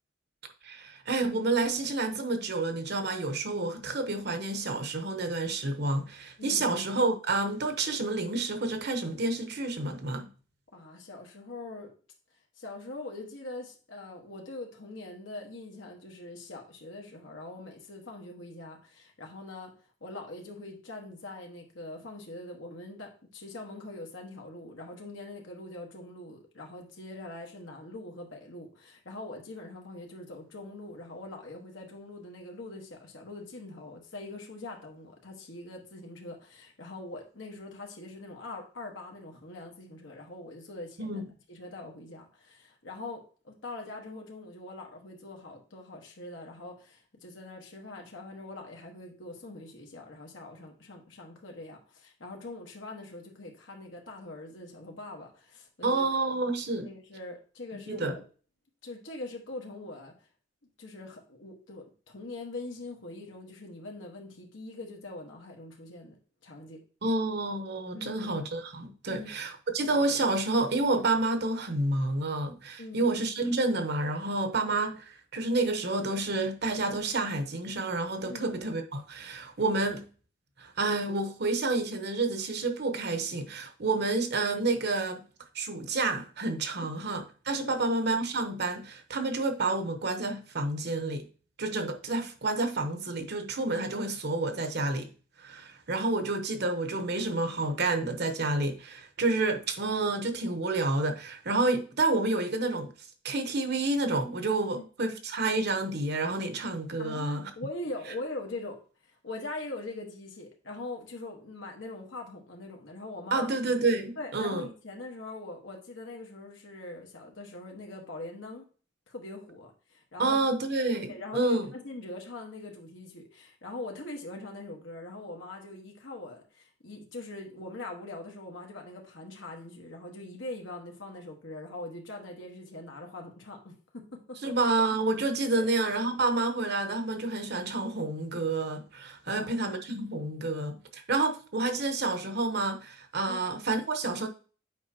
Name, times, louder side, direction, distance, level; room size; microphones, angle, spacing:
voice 1, 0.6-10.3 41.0-41.3 55.8-56.9 57.9-58.2 67.0-80.0 80.6-85.2 85.5-91.3 91.6-95.1 95.4-102.9 103.2-107.5 113.3-114.7 120.2-121.7 134.4-144.3, right 2 dB, 60° right, 1.0 m, -29 dB
voice 2, 6.4-6.8 10.7-11.9 12.6-19.7 20.0-41.2 41.5-56.1 56.8-58.2 58.8-60.2 60.8-66.8 67.9-68.3 69.1-69.3 72.8-73.1 78.3-78.5 86.8-86.9 87.8-87.9 104.7-104.8 107.0-113.5 114.2-118.6 119.1-120.4 121.1-134.6 135.5-135.6 139.2-139.5 143.3-143.4, left 2 dB, 85° left, 1.4 m, -42 dB
8.2 x 4.9 x 2.9 m
head